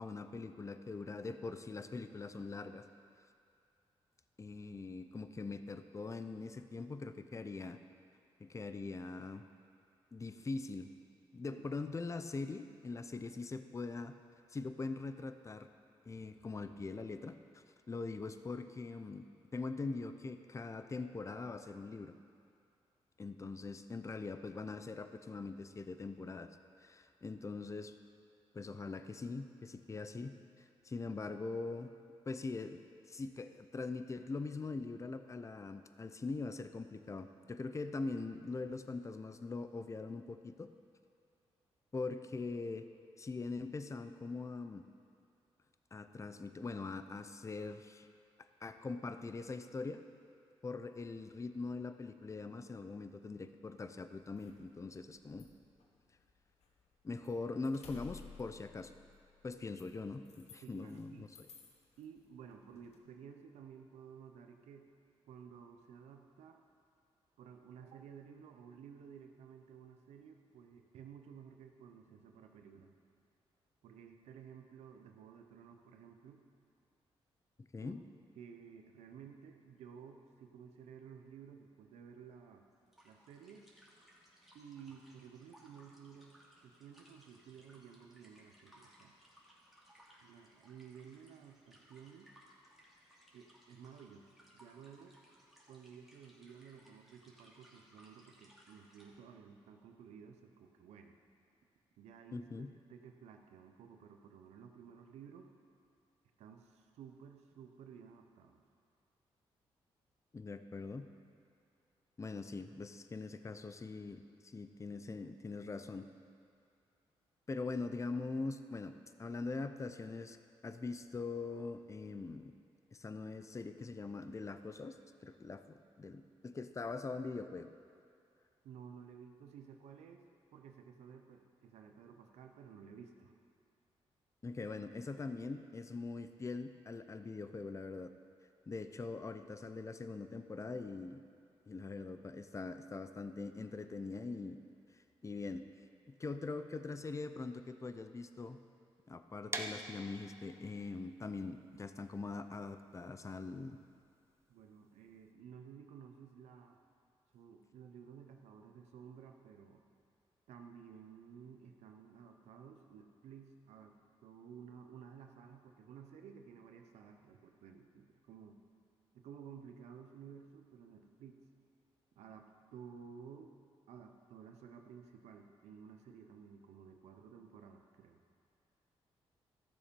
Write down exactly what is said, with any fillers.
a una película que dura, de por sí las películas son largas, y como que meter todo en ese tiempo creo que quedaría, que quedaría difícil. De pronto en la serie, en la serie sí se pueda, sí lo pueden retratar eh, como al pie de la letra. Lo digo es porque um, tengo entendido que cada temporada va a ser un libro. Entonces en realidad pues van a ser aproximadamente siete temporadas. Entonces pues ojalá que sí, que sí quede así. Sin embargo, pues sí, sí transmitir lo mismo del libro a la, a la, al cine iba a ser complicado. Yo creo que también lo de los fantasmas lo obviaron un poquito, porque si bien empezaban como a, a transmitir, bueno, a, a hacer, a, a compartir esa historia, por el ritmo de la película y demás, en algún momento tendría que cortarse absolutamente. Entonces es como, mejor no los pongamos por si acaso. Pues pienso yo, ¿no? Sí, no, no, no soy. Y bueno, por mi experiencia también puedo notar que cuando se adapta por una serie de libros o un libro directamente a una serie, pues es mucho mejor que cuando se hace para películas. Porque este el ejemplo de Juego de Tronos, por ejemplo, okay, que realmente yo sí comencé a leer los libros después de ver la, la serie, y sobre todo en el primer libro se siente como si estuviera leyendo un libro de la serie. A nivel de la adaptación es, es maravilloso. Ya luego, cuando yo se metí en lo que no hice parte funcionando, porque los libros todavía no están concluidos, es como que bueno, ya ahí uh-huh. se que flaquea un poco, pero por lo menos los primeros libros están súper, súper bien adaptados. De acuerdo. Bueno, sí, pues es que en ese caso sí, sí tienes, tienes razón. Pero bueno, digamos, bueno, hablando de adaptaciones, ¿has visto eh, esta nueva serie que se llama The Last of Us? Creo que la, del, el que está basado en videojuego. No, no lo he visto, sí sé cuál es, porque sé que sale, que sale Pedro Pascal, pero no lo he visto. Ok, bueno, esa también es muy fiel al, al videojuego, la verdad. De hecho, ahorita sale la segunda temporada y, y la verdad está, está bastante entretenida y, y bien. ¿Qué, otro, ¿Qué otra serie de pronto que tú hayas visto, aparte de las que ya me dijiste, eh, también ya están como adaptadas al... Bueno, eh, no sé si conoces la, son los libros de Cazadores de Sombra, pero también están adaptados. Netflix adaptó una, una de las sagas, porque es una serie que tiene varias sagas, es como, es como complicado su universo, pero Netflix adaptó... adaptó la saga principal en una serie también como de cuatro temporadas, creo.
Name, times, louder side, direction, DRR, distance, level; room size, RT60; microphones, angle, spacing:
voice 1, 0.0-2.8 4.4-7.8 8.4-9.4 10.1-10.9 11.3-14.1 14.5-15.7 16.1-19.3 19.5-22.1 23.2-26.5 26.8-28.0 28.5-31.9 32.3-32.8 33.1-40.7 41.9-42.9 43.2-44.8 45.9-48.1 48.4-50.0 50.6-55.5 57.0-58.9 59.4-61.3 77.6-78.0 102.3-102.7 110.3-111.1 112.2-116.1 117.5-118.9 119.2-120.4 120.6-122.5 122.9-127.7 134.4-138.1 138.7-141.2 141.7-144.6 144.9-145.7 146.1-148.6 149.1-153.8, left 3 dB, 30° left, 10 dB, 0.6 m, -42 dB
sound 1, 54.1-56.9 57.2-61.0 61.3-62.1 62.5-63.0, left 6 dB, 80° left, 1.2 m, -57 dB
voice 2, 60.6-61.3 62.0-64.9 65.2-66.6 67.4-72.9 73.8-76.4 77.8-77.9 78.4-82.6 83.0-83.7 84.5-86.3 86.6-89.2 90.2-92.3 93.3-94.3 94.5-95.1 95.7-101.1 102.0-105.5 106.4-108.6 128.6-130.2 130.5-133.4 154.5-156.8 157.3-159.8 160.5-163.9 164.2-168.6 169.1-171.4 172.2-173.5 173.9-178.2, right 7 dB, 85° right, 5 dB, 0.8 m, -54 dB
sound 2, 82.9-99.1, equal, ahead, 2.6 m, -64 dB
sound 3, 149.5-155.3, right 2 dB, 25° right, 0.8 m, -47 dB
13.5 x 7.0 x 5.3 m, 2.4 s
cardioid pair, 65°, 11 cm